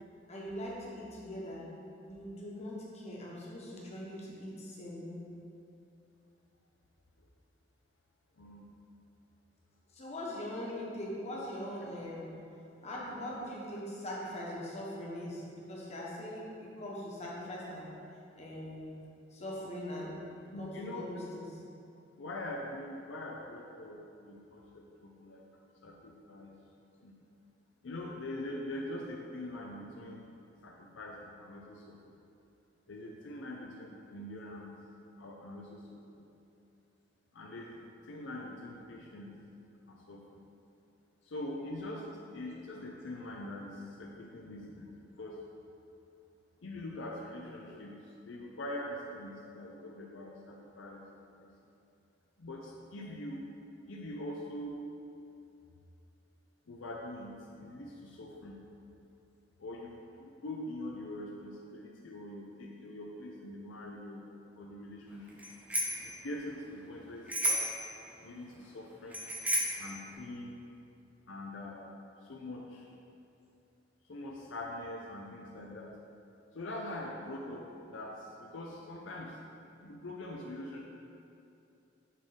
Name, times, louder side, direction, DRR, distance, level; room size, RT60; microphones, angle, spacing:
voice 1, 0.3-1.6 2.0-5.2 9.9-12.3 12.8-17.8 18.4-18.9 19.3-20.2 20.6-21.4, left 1 dB, 35° left, -5 dB, 1.2 m, -41 dB
voice 2, 8.4-8.7 20.5-21.1 22.2-25.4 25.8-26.6 27.0-27.1 27.8-30.3 30.6-32.2 32.9-34.8 35.2-36.3 37.3-39.5 39.9-40.4 41.2-42.1 42.3-45.4 46.6-51.5 52.4-53.4 53.9-54.8 56.7-58.7 59.6-64.3 64.6-65.4 66.0-67.6 68.2-69.3 69.8-70.5 71.3-71.9 72.2-72.9 74.0-76.0 76.5-79.4 79.8-80.8, left 1 dB, 75° left, -1 dB, 0.6 m, -43 dB
Bicycle bell, 65.4-66.1 67.3-67.9 69.1-69.9, equal, 10° right, 0.8 m, -32 dB
6.5 x 3.7 x 5.0 m, 2.7 s
head